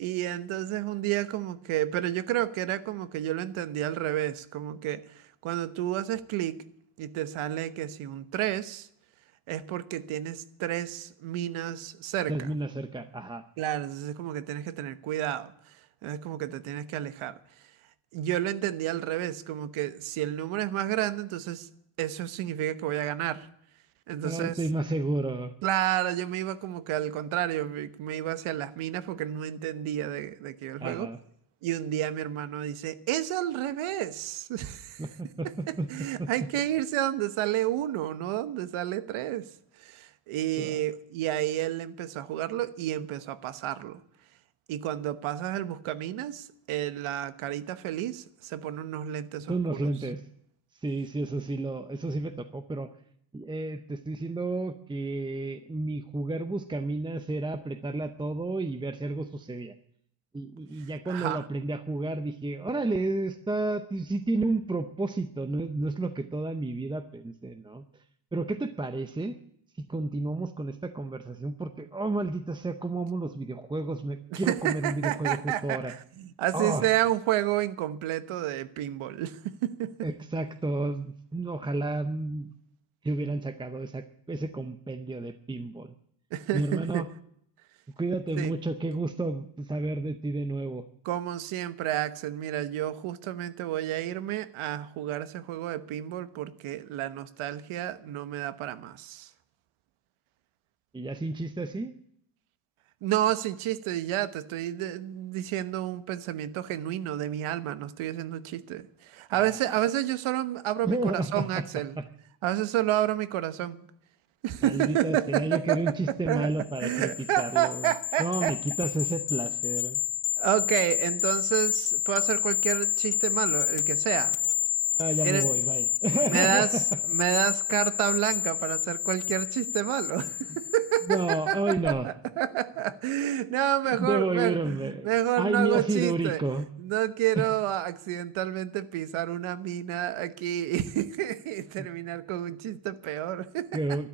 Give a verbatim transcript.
Y entonces un día como que, pero yo creo que era como que yo lo entendía al revés, como que cuando tú haces clic y te sale que si un tres es porque tienes tres minas Tres cerca. minas cerca, ajá. Claro, entonces es como que tienes que tener cuidado, es como que te tienes que alejar. Yo lo entendía al revés, como que si el número es más grande, entonces eso significa que voy a ganar. No, estoy Entonces, más seguro. claro, yo me iba como que al contrario, me me iba hacia las minas porque no entendía de, de qué iba el juego. Ajá. Y un día mi hermano dice, es al revés. Hay que irse a donde sale uno, no donde sale tres. Y, Wow. y ahí él empezó a jugarlo y empezó a pasarlo. Y cuando pasas el buscaminas, eh, la carita feliz se pone unos lentes Son los oscuros. lentes. Sí, sí, eso sí lo, eso sí me tocó, pero eh, te estoy diciendo que mi jugar buscaminas era apretarle a todo y ver si algo sucedía. Y, y- y ya cuando lo Ajá. aprendí a jugar dije, órale, está, sí tiene un propósito, no es, no es lo que toda mi vida pensé, ¿no? Pero ¿qué te parece si continuamos con esta conversación? Porque, oh, maldita sea, cómo amo los videojuegos, me quiero comer un videojuego justo ahora. Así Oh. sea un juego incompleto de pinball. Exacto. Ojalá mm, que hubieran sacado esa, ese compendio de pinball. Mi hermano, cuídate Sí. mucho. Qué gusto saber de ti de nuevo. Como siempre, Axel, mira, yo justamente voy a irme a jugar ese juego de pinball porque la nostalgia no me da para más. Y ya sin chiste así, No, sin chiste, y ya te estoy de- diciendo un pensamiento genuino de mi alma, no estoy haciendo chiste. A veces, a veces yo solo abro mi corazón, Axel. A veces solo abro mi corazón. maldita sea, yo quería un chiste malo para criticarlo. No, me quitas ese placer. Ok, entonces puedo hacer cualquier chiste malo, el que sea. Ah, ya me Eres- voy, bye. me das, me das carta blanca para hacer cualquier chiste malo. No, hoy no. No, mejor, Debo me- irme. mejor Ay, no mi hago ácido chiste. úrico. No quiero accidentalmente pisar una mina aquí y terminar con un chiste peor. Que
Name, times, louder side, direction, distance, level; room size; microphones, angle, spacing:
voice 1, 0.0-6.6 7.0-8.9 9.5-12.3 13.6-15.5 16.0-17.3 18.1-21.7 22.0-23.5 24.1-24.5 25.6-31.1 31.6-35.0 35.7-39.5 39.8-44.0 44.7-49.5 61.0-61.4 74.3-80.1 86.3-87.0 88.4-88.5 91.0-99.3 103.0-112.0 112.4-113.9 114.4-115.8 116.1-116.5 116.8-118.5 120.4-124.4 125.2-125.5 126.3-126.8 127.1-136.4 136.8-143.7, right 13 dB, 75° right, 1.2 m, -30 dB
voice 2, 12.3-13.4 24.2-25.5 30.8-31.2 35.0-36.3 40.6-40.8 49.5-50.2 50.7-52.9 53.3-59.7 60.3-68.0 68.3-69.4 69.8-75.9 76.5-76.9 80.0-82.5 83.0-85.9 86.5-87.1 88.0-90.8 100.9-101.9 109.3-109.8 110.8-111.6 112.0-112.1 114.6-120.0 125.0-126.8 131.1-132.1 133.8-136.7 137.4-137.5 141.8-141.9 143.7-144.1, right 2 dB, 10° right, 0.6 m, -31 dB
sound 1, 116.8-131.4 131.7-131.9, left 12 dB, 45° left, 0.6 m, -29 dB
12.5 x 10.5 x 9.7 m
cardioid pair, 135°, 50 cm